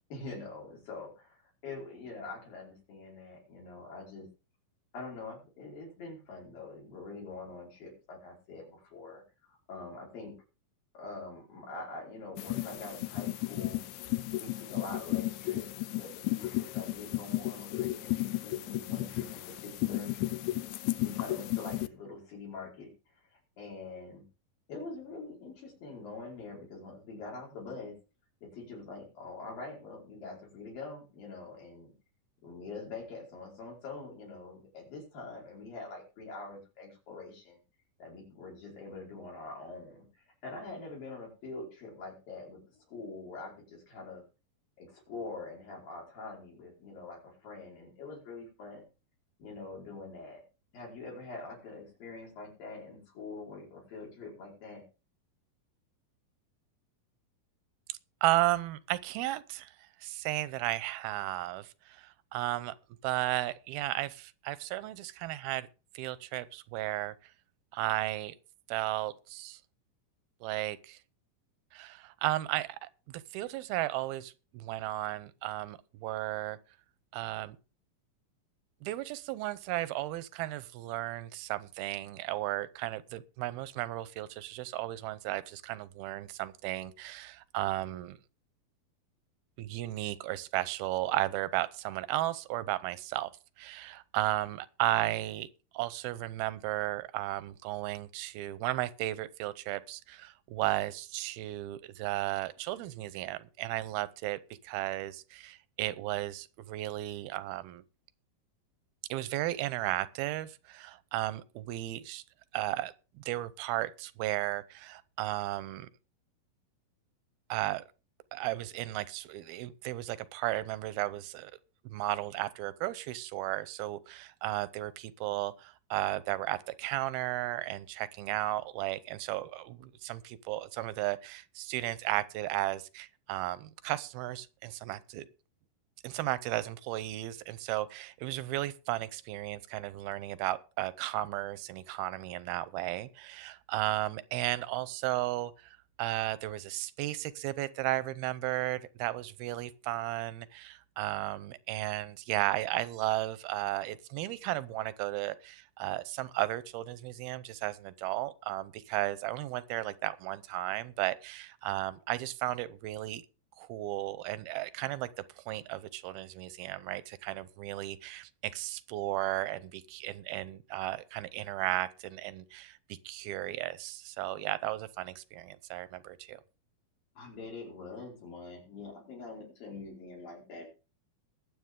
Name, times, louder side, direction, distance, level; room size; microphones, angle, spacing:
voice 1, 0.1-4.3 4.9-10.3 10.9-13.9 14.4-20.1 21.0-22.9 23.6-24.2 24.7-27.9 28.4-31.9 32.4-37.6 38.0-40.1 40.4-44.2 44.8-48.8 49.4-50.4 50.7-54.8 177.2-180.7, left 3 dB, 70° left, 6.5 m, -44 dB
sound 1, 12.4-21.9, left 17 dB, 85° left, 1.6 m, -34 dB
voice 2, 58.2-59.7 60.0-62.7 63.0-65.7 65.9-67.3 67.7-68.4 68.7-69.6 70.4-71.0 71.7-76.6 77.1-77.6 78.8-88.2 89.6-93.3 93.6-95.5 95.7-104.4 104.6-107.8 109.1-112.2 112.5-115.9 117.5-117.8 118.3-121.5 121.8-135.3 136.0-163.3 163.6-165.1 165.4-176.4, right 16 dB, 90° right, 2.6 m, -34 dB
21.0 x 7.9 x 3.7 m
omnidirectional pair, 4.2 m